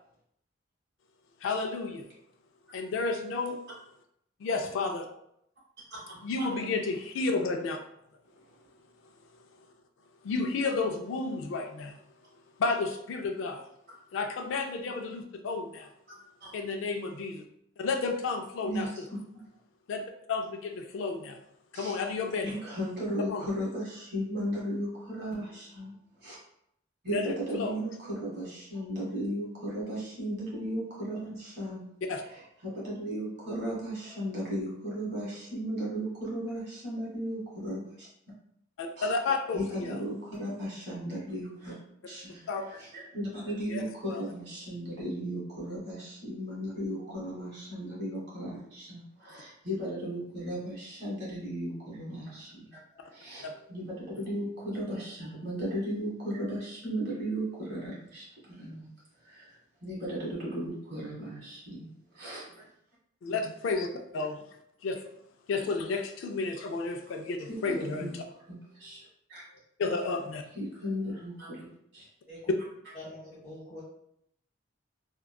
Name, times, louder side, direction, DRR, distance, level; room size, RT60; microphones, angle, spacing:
voice 1, 1.4-2.1 2.7-3.6 4.4-5.0 6.2-7.8 10.2-11.9 12.6-13.6 14.1-15.9 16.5-17.4 17.8-19.0 19.9-21.4 21.7-22.5 23.3-23.4 27.1-27.8 32.1-32.2 38.8-40.0 42.5-42.6 43.7-43.8 44.1-44.2 53.4-53.5 63.2-63.9 64.1-64.4 64.8-65.0 65.5-68.2 69.8-70.4, left 4 dB, 70° left, 4 dB, 0.3 m, -31 dB
voice 2, 5.9-6.5 16.1-16.5 18.6-19.0 21.7-22.0 22.4-25.9 26.2-26.4 27.0-31.8 32.3-38.1 39.0-39.1 39.5-41.7 42.1-42.5 42.8-58.3 58.6-58.9 59.2-59.6 59.8-62.6 67.5-67.7 68.0-68.1 68.5-69.4 70.5-71.7 71.9-72.0, equal, 55° right, -7 dB, 1.5 m, -36 dB
voice 3, 72.0-72.4 72.9-73.8, left 1 dB, 30° left, -7 dB, 0.9 m, -45 dB
3.5 x 2.2 x 2.2 m, 0.74 s
head